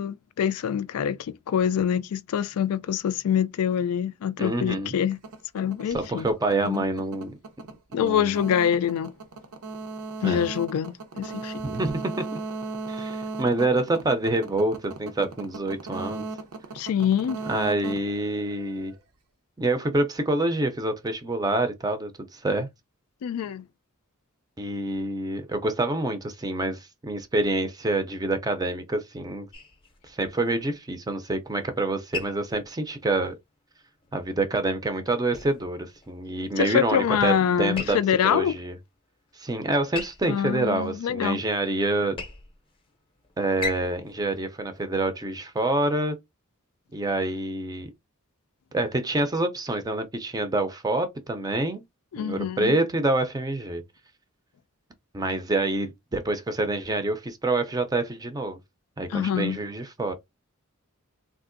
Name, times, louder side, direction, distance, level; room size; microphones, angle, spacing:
voice 1, 0.0-5.2 5.5-6.3 6.6-6.8 7.9-9.1 10.2-11.6 16.7-17.4 23.2-23.7 36.6-38.5 40.3-41.4 52.1-52.8 59.1-59.6, left 8 dB, 90° left, 0.3 m, -25 dB
voice 2, 4.4-4.9 5.9-7.3 7.9-8.3 10.2-10.4 11.6-12.2 12.9-16.3 17.4-19.0 19.6-22.7 24.6-29.5 30.1-33.3 34.1-38.0 38.2-38.7 39.4-42.2 43.4-46.2 46.9-47.9 48.7-51.8 52.2-53.8 55.1-58.6 59.0-60.1, right 2 dB, 15° right, 0.5 m, -27 dB
sound 1, 5.1-19.0, right 3 dB, 90° right, 0.7 m, -37 dB
sound 2, 29.5-45.6, left 5 dB, 25° left, 0.6 m, -42 dB
3.6 x 2.5 x 2.5 m
head